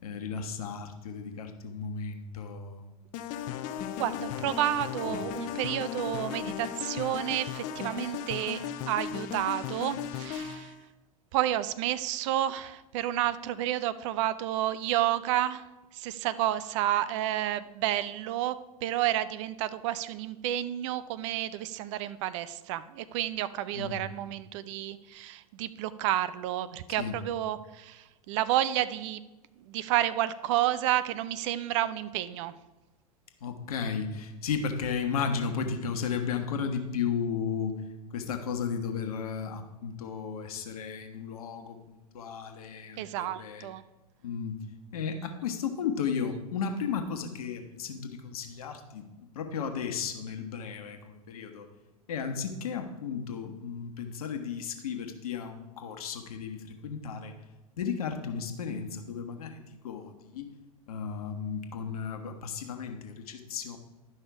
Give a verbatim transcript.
eh, rilassarti o dedicarti un momento? Guarda, ho provato un periodo meditazione, effettivamente ha aiutato, poi ho smesso, per un altro periodo ho provato yoga, stessa cosa, eh, bello, però era diventato quasi un impegno come dovessi andare in palestra e quindi ho capito che era il Mm. momento di, di bloccarlo perché ho Sì. proprio la voglia di, di fare qualcosa che non mi sembra un impegno. Ok, sì, perché immagino poi ti causerebbe ancora di più questa cosa di dover eh, appunto essere in un luogo puntuale dove... Esatto. Mm. Eh, a questo punto io una prima cosa che sento di consigliarti proprio adesso, nel breve come periodo, è anziché appunto mm, pensare di iscriverti a un corso che devi frequentare, dedicarti un'esperienza dove magari ti godi ehm, con, eh, passivamente in ricezione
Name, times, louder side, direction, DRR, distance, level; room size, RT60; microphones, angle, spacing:
voice 1, 0.0-2.9 4.2-4.4 5.1-5.2 23.7-24.0 27.0-27.2 33.4-37.8 38.1-43.7 44.2-44.6 44.9-51.7 52.1-57.3 57.8-60.5 60.9-63.8, left 6 dB, 65° left, 6 dB, 1.3 m, -34 dB
sound 1, 3.1-10.8, left 9 dB, 40° left, 0.6 m, -36 dB
voice 2, 4.0-10.7 11.3-15.7 15.9-29.2 29.7-32.5 43.0-43.8, right 13 dB, 50° right, 15 dB, 0.5 m, -30 dB
12.0 x 5.6 x 4.8 m, 1.1 s
figure-of-eight pair, 95°, 20 cm